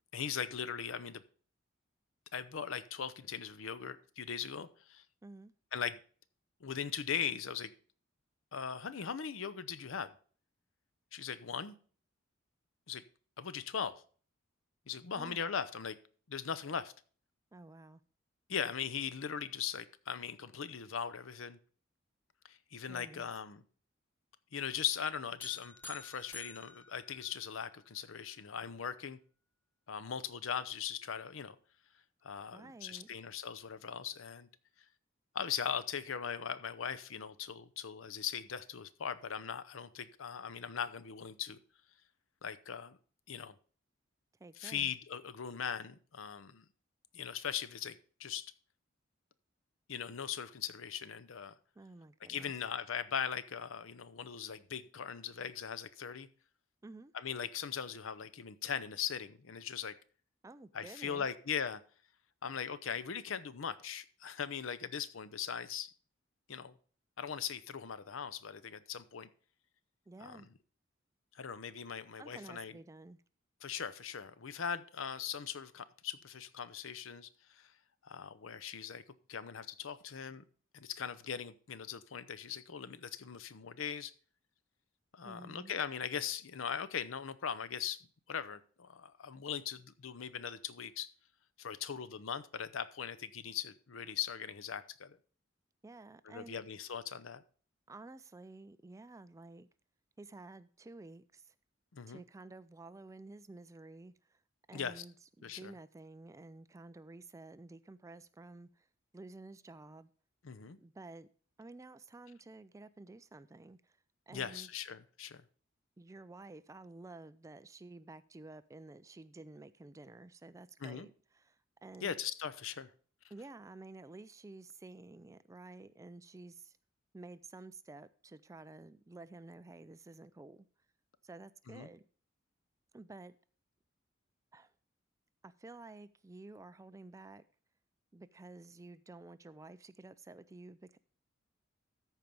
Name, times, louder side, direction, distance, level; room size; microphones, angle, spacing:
voice 1, 0.1-1.2 2.3-5.0 5.7-6.0 6.6-7.7 8.5-10.1 11.1-11.8 12.9-13.0 13.4-14.0 14.9-16.0 16.3-16.9 18.5-21.6 22.5-23.6 24.5-29.2 29.9-31.6 32.2-34.5 35.3-41.6 42.4-43.0 43.3-43.5 44.6-46.6 47.1-48.5 49.9-51.5 52.3-56.3 57.1-59.9 60.7-61.8 62.4-65.9 66.5-66.7 67.2-69.3 70.2-70.4 71.3-72.7 73.6-77.7 78.0-79.0 79.3-80.4 80.7-84.1 85.1-91.1 91.6-95.2 96.3-97.4 101.9-102.2 104.7-105.0 105.4-105.7 110.4-110.8 114.3-115.4 120.8-121.1 122.0-122.9 131.7-131.9, left 7 dB, 80° left, 0.6 m, -40 dB
voice 2, 5.2-5.5 15.1-15.4 17.5-18.0 22.9-23.3 32.5-33.1 44.4-44.9 51.8-52.5 56.8-57.1 60.4-61.3 70.1-70.5 72.2-73.2 85.2-85.7 95.8-96.6 97.9-99.7 100.2-101.5 102.1-104.4 104.7-108.9 109.1-110.1 110.8-111.3 111.6-114.0 114.3-114.7 116.0-122.2 123.3-126.7 127.1-130.7 131.2-132.0 132.9-133.3 134.5-134.7 135.4-137.4 138.1-141.0, right 2 dB, 15° right, 0.3 m, -52 dB
sound 1, 25.4-27.9, left 2 dB, 10° left, 0.7 m, -52 dB
13.5 x 4.6 x 5.3 m
head